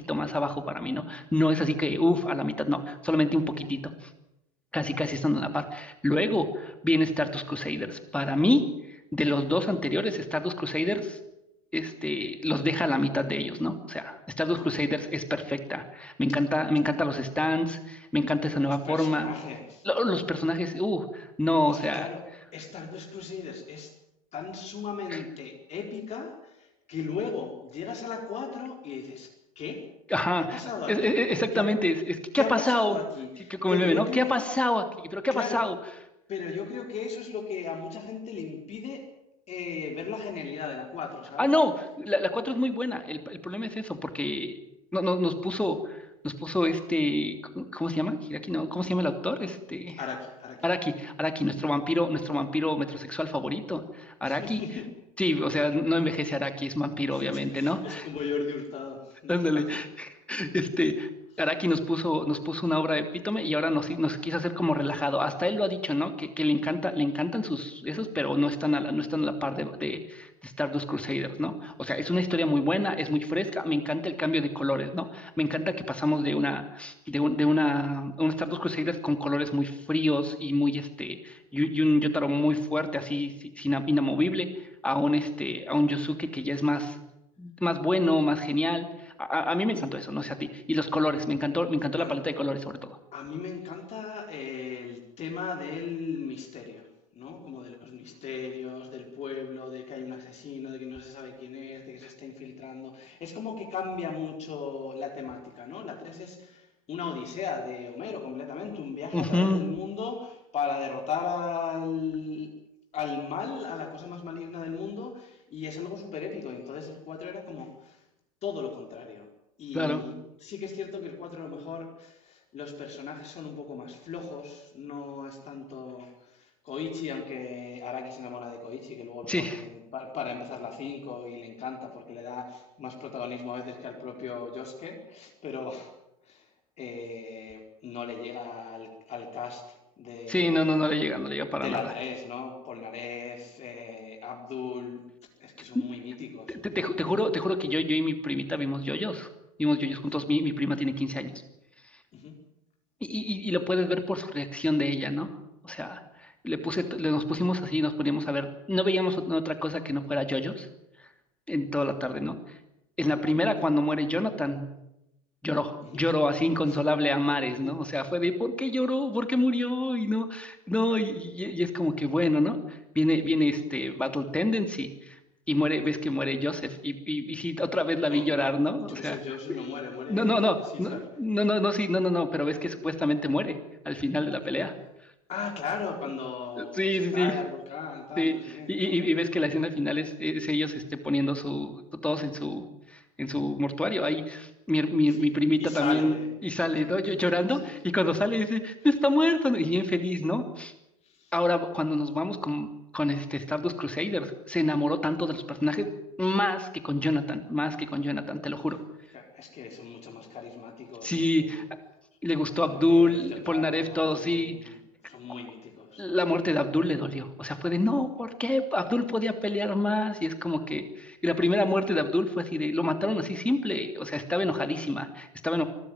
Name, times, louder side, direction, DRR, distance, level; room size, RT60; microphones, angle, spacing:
voice 1, 0.1-4.1 4.7-11.2 11.7-19.3 19.8-22.1 25.1-25.2 30.1-30.6 30.9-33.0 33.5-35.7 41.4-44.6 44.9-50.0 50.6-54.6 55.2-58.1 59.3-61.1 61.4-87.0 87.4-93.0 109.1-109.6 119.7-120.0 129.3-129.6 140.3-141.8 145.7-145.8 146.5-149.3 149.6-151.4 153.0-155.3 155.6-160.7 161.5-162.4 163.0-164.7 165.4-175.2 175.5-179.2 179.6-179.7 180.1-183.6 183.8-184.7 186.6-187.3 188.2-188.3 188.7-192.6 192.9-196.1 196.4-200.7 201.3-202.7 202.9-205.9 206.2-208.8 211.0-211.6 212.2-214.7 216.0-225.6, left 1 dB, 5° left, 7 dB, 3.0 m, -27 dB
voice 2, 18.6-19.9 21.7-22.2 22.5-23.9 24.3-29.8 30.4-31.1 31.5-31.7 32.4-34.5 35.3-35.6 36.3-39.0 39.5-41.5 50.0-50.7 54.2-54.9 57.1-59.7 76.0-76.2 92.0-92.1 93.1-112.5 112.9-118.0 118.4-119.3 119.6-120.1 120.4-135.9 136.2-136.5 136.8-140.8 141.5-145.0 145.4-146.6 150.0-150.3 152.1-152.3 165.8-166.1 166.6-166.8 167.6-167.7 178.0-178.3 178.8-180.3 180.6-181.0 185.3-188.7 195.1-195.3 195.6-196.3 196.6-197.8 201.0-201.3 208.7-208.8 209.1-211.6 212.6-216.0 224.7-224.9, left 6 dB, 35° left, 2 dB, 4.7 m, -37 dB
25.5 x 15.0 x 9.4 m, 0.86 s
hypercardioid pair, 90°, 19 cm